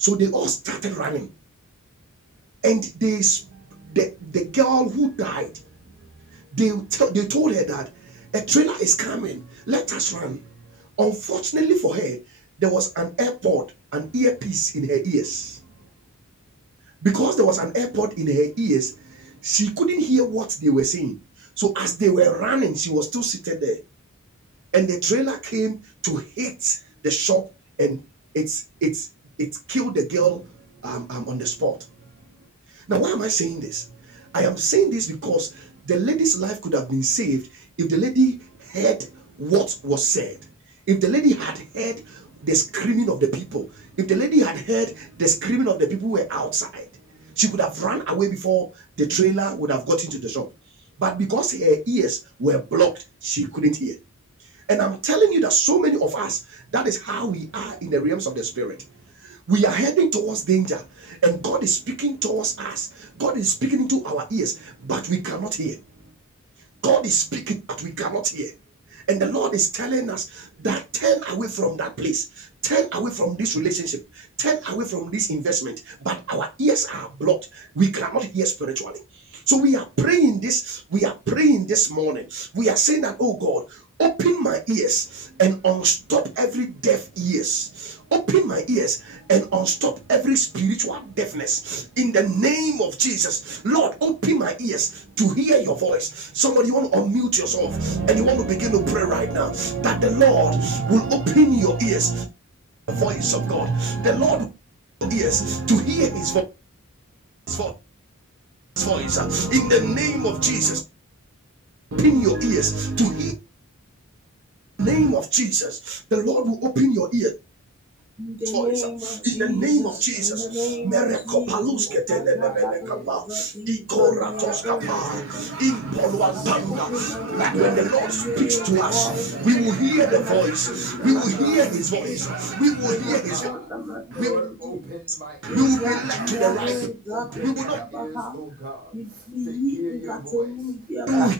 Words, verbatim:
So they all started running. And they, the, the girl who died, they, they told her that a trailer is coming. Let us run. Unfortunately for her, there was an AirPod, an earpiece in her ears. Because there was an AirPod in her ears, she couldn't hear what they were saying. So as they were running, she was still seated there. And the trailer came to hit the shop, and it's it's it killed the girl um, um, on the spot. Now, why am I saying this? I am saying this because the lady's life could have been saved if the lady heard what was said. If the lady had heard the screaming of the people, if the lady had heard the screaming of the people who were outside, she could have run away before the trailer would have got into the shop. But because her ears were blocked, she couldn't hear. And I'm telling you that so many of us, that is how we are in the realms of the spirit. We are heading towards danger, and God is speaking towards us. God is speaking into our ears, but we cannot hear. God is speaking, but we cannot hear. And the Lord is telling us that turn away from that place. Turn away from this relationship. Turn away from this investment. But our ears are blocked. We cannot hear spiritually. So we are praying this. We are praying this morning. We are saying that, oh God, open my ears and unstop every deaf ears. Open my ears and unstop every spiritual deafness in the name of Jesus. Lord, open my ears to hear your voice. Somebody, you want to unmute yourself and you want to begin to pray right now that the Lord will open your ears, the voice of God. The Lord will open your ears to hear his voice. His voice in the name of Jesus. Open your ears to hear. In the name of Jesus, the Lord will open your ear. Voice in the name of Jesus. Like when the Lord speaks to us, we will hear the voice. We will hear his voice. We will hear his voice. We will, we will be led to the right. We will not. We will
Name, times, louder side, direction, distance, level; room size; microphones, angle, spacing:
voice 1, 0.0-1.3 2.6-3.4 3.9-5.5 6.5-10.4 11.0-12.2 12.6-13.6 13.9-15.6 17.0-21.1 21.6-23.8 24.7-25.8 26.0-26.8 27.0-27.4 27.8-28.0 28.3-29.1 29.4-30.4 30.8-31.8 32.9-33.8 34.1-39.1 39.4-40.4 40.9-46.8 47.4-48.7 49.0-50.5 51.0-52.9 53.2-53.9 54.7-58.8 59.2-65.8 66.8-68.5 68.9-79.0 79.3-102.2 102.9-104.4 105.0-106.4 107.5-107.7 108.8-110.8 111.9-113.3 114.8-117.3 118.5-133.5 134.1-134.3 135.4-136.9 137.3-137.8 141.1-141.3, right 3 dB, 60° right, 0.6 m, -22 dB
voice 2, 118.2-121.8 122.1-125.5 126.4-129.4 130.1-130.4 130.6-132.2 132.8-134.5 135.5-138.4 138.9-141.3, equal, 10° right, 0.8 m, -31 dB
voice 3, 119.1-120.9 121.9-123.3 123.9-125.4 126.0-127.9 128.5-130.2 131.0-131.7 132.0-132.6 133.0-133.7 134.1-136.4 137.1-140.5 141.1-141.3, right 1 dB, 40° right, 0.9 m, -36 dB
2.6 x 2.5 x 4.0 m
head